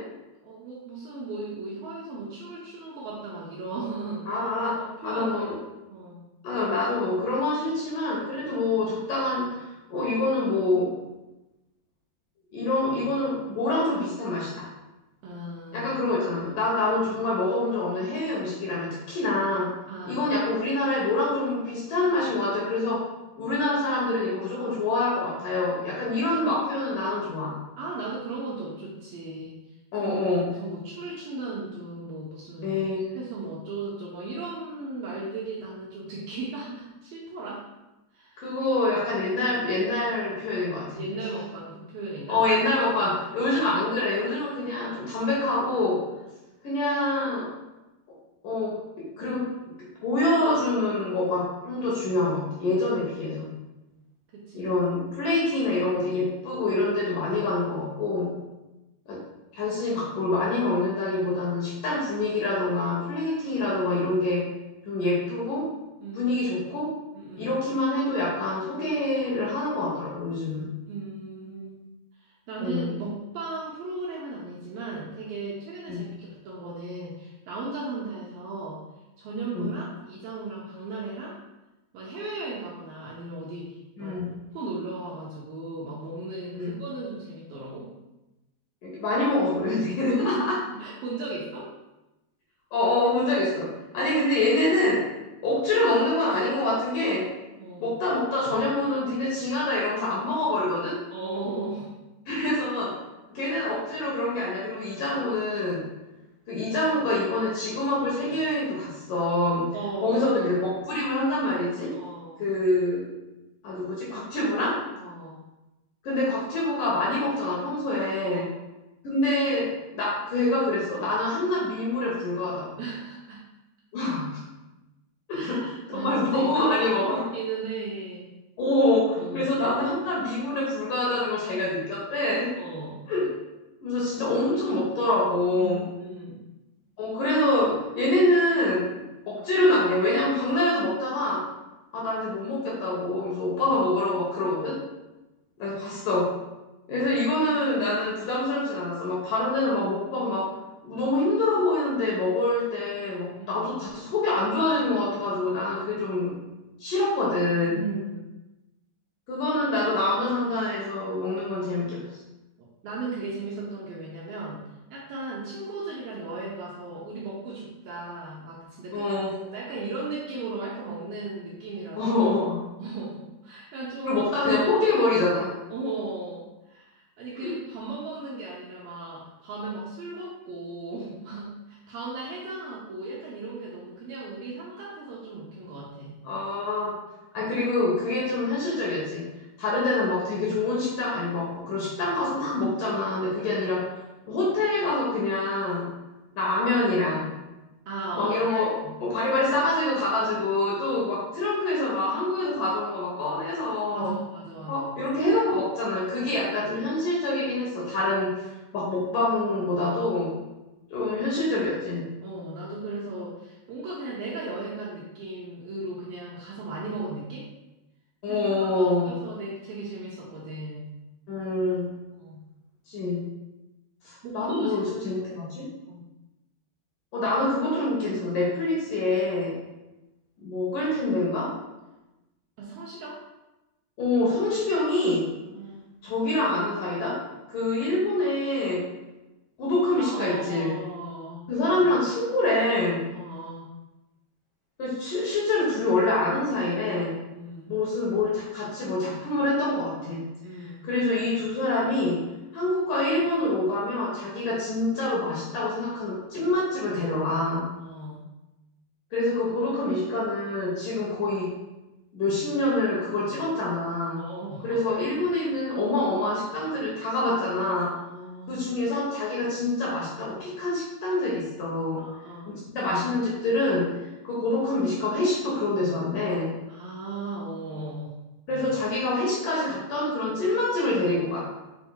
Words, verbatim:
어 뭐 무슨 뭐 이 뭐 혀에서 뭐 춤을 추는 것 같다 막 이런 아 어 맞아 뭐 표현을 어. 아 맞아 뭐 그런 건 싫지만 그래도 뭐 적당한 어 이거는 뭐 이런 이거는 뭐랑 좀 비슷한 맛이다. 약간 아. 그런 거 있잖아. 나 나는 정말 먹어본 적 없는 해외 음식이라면 특히나 이건 아. 약간 우리나라의 뭐랑 좀 비슷한 맛인 것 같아. 그래서 우리나라 사람들은 이거 무조건 좋아할 것 같아요. 약간 이런 맛 표현은 나는 좋아. 아 나도 그런 건 더 좋지. 그 어어. 무슨 뭐 춤을 춘다는 둥 뭐 무슨 뭐 예. 해서 뭐 어쩌고 저쩌고 막 이런 말들이 나는 좀 듣기가 싫더라. 그거 약간 옛날 옛날 표현인 것 같아. 옛날 먹방 그 표현인가? 어 옛날 먹방. 요즘 안 그래. 요즘은 그냥 좀 담백하고 그냥 어 그리고 보여주는 거가 좀 더 중요한 것 같아, 예전에 비해서. 그치. 이런 플레이팅이나 이런 거 되게 예쁘고 이런 데도 많이 가는 것 같고 그러니까 단순히 막 뭘 많이 먹는다기보다는 식당 분위기라든가 플레이팅이라든가 이런 게 좀 예쁘고 음. 분위기 좋고 음음음. 이렇기만 해도 약간 소개를 하는 것 같더라고, 요즘은. 음. 어. 나는 먹방 프로그램은 아니지만 되게 최근에 응. 재밌게 봤던 거는 나 혼자 산다에서 응. 전현무랑 이장우랑 박나래랑 막 해외여행 가거나 아니면 어디 막 음. 목포 놀러 가가지고 막 먹는 음. 그거는 좀 재밌더라고. 이렇게 많이 먹어서 그래, 얘는. 본 적 있어? 어어어, 본 적 있어. 아니, 근데 얘네는 억지로 먹는 건 아닌 것 같은 게 어. 먹다 먹다 전현무는 니네 징하다 이러면서 안 먹어버리거든? 어. 그래서 걔네는 억지로 그런 게 아니야. 그리고 이장우는 그 이장우가 이번에 지구 마블 세계 여행도 갔어. 어. 거기서도 이제 먹부림을 한단 말이지. 어. 그, 아, 누구지? 곽튜브랑? 어. 근데 곽튜브가 많이 먹잖아, 평소에. 어. 근데 나, 걔가 그랬어. 나는 한낱 밀물에 불과하다고. 아 정말 진짜 너무 많이 인정할 것 먹어. 같기는 해. 오, 어. 그래서 나는 한낱 미물에 불과하다는 걸 자기가 느꼈대. 어. 그래서 진짜 엄청 먹더라고. 음. 어, 그래서 얘네는 억지로는 아니야. 왜냐면 박나래도 먹다가, 아, 나 이제 못 먹겠다고. 그래서 오빠가 먹으라고 막 그러거든? 내가 봤어. 그래서 이거는 나는 부담스럽진 않았어. 막 다른 애는 막 먹방 막 너무 힘들어 보이는데 먹을 때 막 나도 음. 같이 속이 안 좋아지는 것 같아가지고 나는 그게 좀 싫었거든. 음. 그거는 나도 나 혼자 산다에서 먹는 건 재밌게 봤어. 어, 나는 그게 재밌었던 게 왜냐면 약간 친구들이랑 여행 가서 우리 먹고 죽자 막 진짜 끝까지 어, 먹자 약간 이런 느낌으로 막 이렇게 먹는 느낌이라서 어. 그냥 그리고 좀 먹다 그냥 포기해버리잖아. 어 아니 그리고 밥만 먹는 게 아니라 막 밤에 막 술 먹고 막 다음날 해장하고 약간 이런 게 너무 그냥 우리 삶 같아서 좀 웃긴 것 같아. 아, 아, 그리고 그게 좀 현실적이었지. 다른 데는 막 되게 좋은 식당 아니고 막, 막 그런 식당 가서 막 먹잖아. 근데 그게 아니라 호텔 가서 그냥 라면이랑 아, 막 어. 이런 거 뭐 바리바리 싸가지고 가가지고 또 막 트렁크에서 막 한국에서 가져온 거 막 꺼내서 맞아, 맞아, 막 맞아. 이렇게 해놓고 먹잖아. 그게 약간 좀 현실적이긴 했어. 다른 막 먹방보다도 좀 현실적이었지. 어, 나도 그래서 뭔가 그냥 내가 여행 간 느낌으로 그냥 가서 많이 먹은 느낌? 그냥 그런 게 어, 웃겨서 되게, 되게 재밌었거든. 음, 어. 그치. 나는 목포도 뭘 요새 재밌었어. 재밌게 봤지? 어. 어, 나는 그거 좀 괜찮아. 넷플릭스에 먹을 텐데인가? 아, 성시경? 어, 성시경이 아, 저기랑 아는 사이다? 그 일본의 고독한 아, 미식가 있지? 어, 그 사람이랑 친구래. 어, 어, 그 시- 실제로 둘이 원래 아는 사이래. 음, 무슨 뭘 자- 같이 뭐 작품을 했던 것 같아. 음, 그래서 이 두 사람이 한국과 일본을 오가면 자기가 진짜로 맛있다고 생각하는 찐맛집을 데려가. 어, 그래서 그 고독한 미식가는 지금 거의 몇십 년을 그걸 찍었잖아. 어, 그래서 일본에 있는 어마어마한 식당들을 다 가봤잖아. 그 어, 중에서 자기가 진짜 맛있다고 픽한 식당들이 있어. 어, 어, 진짜 맛있는 집들은 그 고독한 미식가 회식도 그런 데서 한대. 아, 어, 그래서 자기가 회식까지 갔던 그런 찐맛집을 데리고 가.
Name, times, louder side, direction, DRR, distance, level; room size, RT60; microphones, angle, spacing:
voice 1, 0.4-4.5 4.8-5.5 5.9-6.2 15.2-15.9 19.9-20.3 27.8-30.1 30.5-32.8 33.1-37.6 38.1-38.5 41.0-42.4 54.3-54.6 66.0-66.3 67.1-67.5 70.9-71.8 72.2-78.8 79.2-81.4 81.9-84.2 84.5-87.9 90.1-91.7 94.0-94.3 97.6-97.9 101.1-101.9 109.7-110.5 111.9-112.4 114.3-114.5 114.9-115.4 117.9-118.5 122.8-123.4 125.3-128.3 129.2-129.5 132.6-133.0 135.6-136.4 153.4-153.6 157.6-158.2 162.8-164.6 164.9-169.0 169.5-172.2 172.8-174.2 174.6-174.7 175.7-186.2 193.4-193.6 197.9-198.6 198.8-198.9 203.9-204.9 206.4-206.5 212.2-217.4 218.3-220.9 222.2-222.4 224.2-224.9 225.8-226.1 232.6-233.2 235.4-235.8 240.0-241.5 243.1-243.7 247.3-247.7 250.4-250.9 257.8-258.2 264.2-264.8 267.9-268.6 272.0-272.6 276.7-278.1, right 3 dB, 75° right, -5 dB, 2.2 m, -36 dB
voice 2, 4.3-5.6 6.4-10.9 12.5-14.7 15.7-19.7 20.0-23.1 23.4-27.6 29.9-30.5 32.6-33.0 38.4-41.0 42.3-46.0 46.6-47.5 48.4-49.5 50.0-53.5 54.5-58.4 59.1-59.2 59.5-64.5 64.9-65.7 66.1-66.9 67.4-70.7 72.6-72.9 75.9-76.0 79.6-79.7 84.0-84.3 86.6-86.8 88.8-90.6 92.7-95.1 95.4-97.3 97.8-101.0 102.3-103.0 103.3-105.9 106.5-109.7 110.0-112.0 112.4-113.1 113.6-114.8 116.0-118.4 119.0-122.7 123.9-124.4 125.3-125.6 125.9-127.3 128.6-132.6 133.1-133.3 133.8-135.9 137.0-138.9 139.3-141.5 141.9-144.8 145.6-146.3 146.9-150.6 150.8-156.4 156.8-157.8 159.3-162.1 168.9-169.3 172.0-172.6 174.0-175.5 177.4-177.5 186.3-187.0 187.3-189.3 189.6-193.9 194.2-195.9 196.3-197.3 198.1-204.1 204.7-208.5 208.7-210.4 210.9-212.1 218.2-219.1 221.3-221.9 222.9-223.2 224.0-225.7 227.1-229.6 230.4-231.5 234.0-235.3 236.0-237.2 237.5-238.8 239.6-240.7 241.5-243.1 244.8-247.2 247.7-250.2 250.8-252.2 252.5-257.7 259.1-261.5 262.1-264.2 264.6-267.9 268.5-272.1 272.5-274.0 274.2-276.5 278.5-281.5, left 2 dB, 65° left, -5 dB, 2.3 m, -26 dB
8.8 x 5.8 x 2.3 m, 1.0 s
omnidirectional pair, 5.0 m